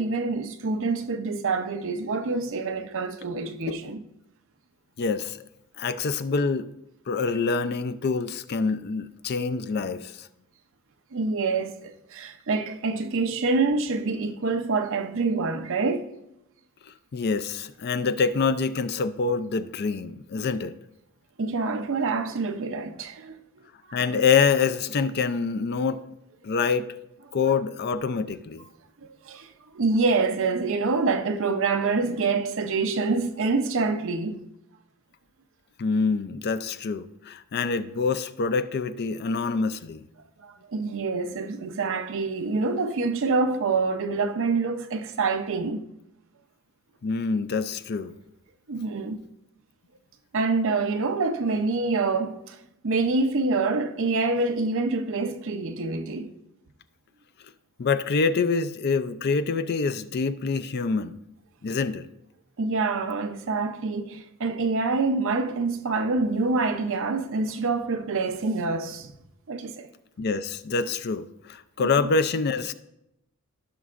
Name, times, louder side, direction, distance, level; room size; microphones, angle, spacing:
voice 1, 0.0-4.0 11.1-16.1 21.4-23.4 23.9-24.0 29.0-34.4 40.4-45.8 48.7-49.2 50.3-52.6 52.8-56.3 62.6-69.1 69.5-69.9 71.8-72.1, right 3 dB, 65° right, 0.6 m, -26 dB
voice 2, 5.0-5.4 5.8-6.7 7.1-10.3 17.1-20.8 23.9-26.0 26.4-26.9 27.3-28.7 35.8-40.0 47.0-48.1 57.8-61.2 61.6-62.0 70.2-72.7, left 5 dB, 50° left, 0.4 m, -26 dB
15.0 x 6.0 x 2.5 m
head